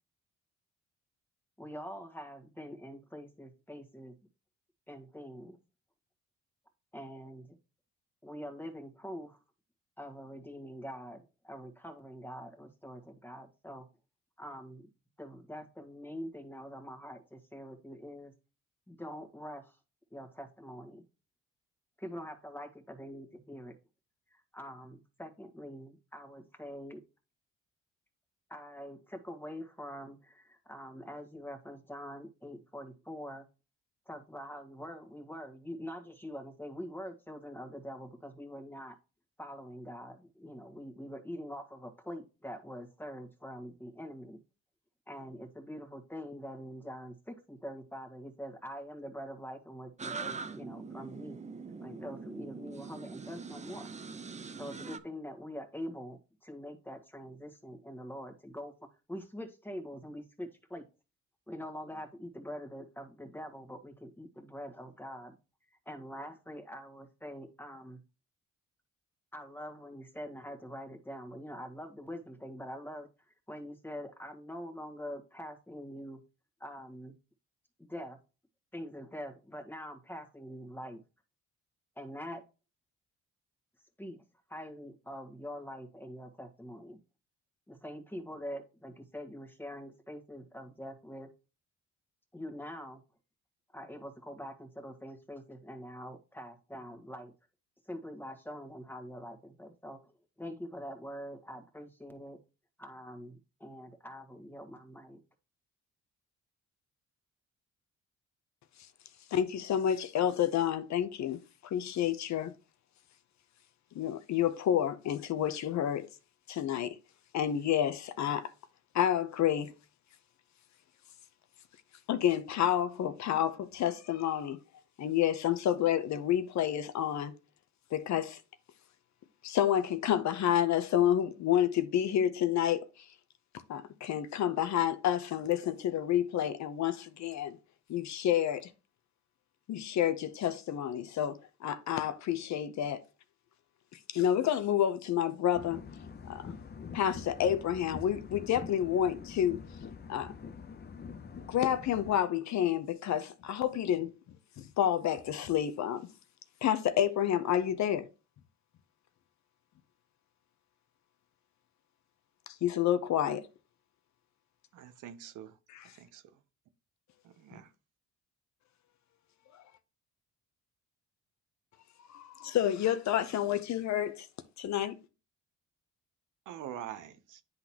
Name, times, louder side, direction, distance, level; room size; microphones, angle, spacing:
voice 1, 1.6-4.1 4.9-5.6 6.9-7.6 8.2-9.4 10.0-13.9 14.4-14.9 15.2-18.3 18.9-19.8 20.1-21.0 22.0-23.8 24.3-27.0 28.5-33.4 34.1-38.9 39.4-44.4 45.1-51.4 51.8-53.9 54.6-58.7 59.1-60.8 61.5-65.4 65.8-68.0 69.3-76.2 76.6-77.2 77.9-78.2 78.7-81.0 82.0-82.4 84.0-84.2 84.5-87.0 87.7-91.3 92.3-93.0 93.7-97.3 97.9-102.4 102.8-105.2, equal, 5° left, 1.5 m, -44 dB
FX - ronquidos, 50.0-55.0, right 4 dB, 25° right, 0.7 m, -43 dB
voice 2, 109.3-112.5 113.9-116.1 116.5-117.0 117.3-118.5 118.9-119.7 122.1-124.6 125.0-127.3 127.9-128.4 129.4-132.8 133.7-137.6 137.9-138.7 139.7-143.0 144.1-145.8 146.2-146.5 146.9-149.6 150.1-150.3 151.5-154.1 154.6-156.1 156.6-158.1 162.6-163.5 172.1-174.3 174.6-175.0, left 10 dB, 65° left, 0.7 m, -29 dB
sound 1, 145.5-152.2, left 6 dB, 35° left, 0.7 m, -45 dB
voice 3, 164.7-165.6 165.9-166.4 167.2-167.7 176.5-177.4, right 11 dB, 80° right, 0.8 m, -45 dB
10.0 x 4.0 x 2.9 m
cardioid pair, 90°, 30 cm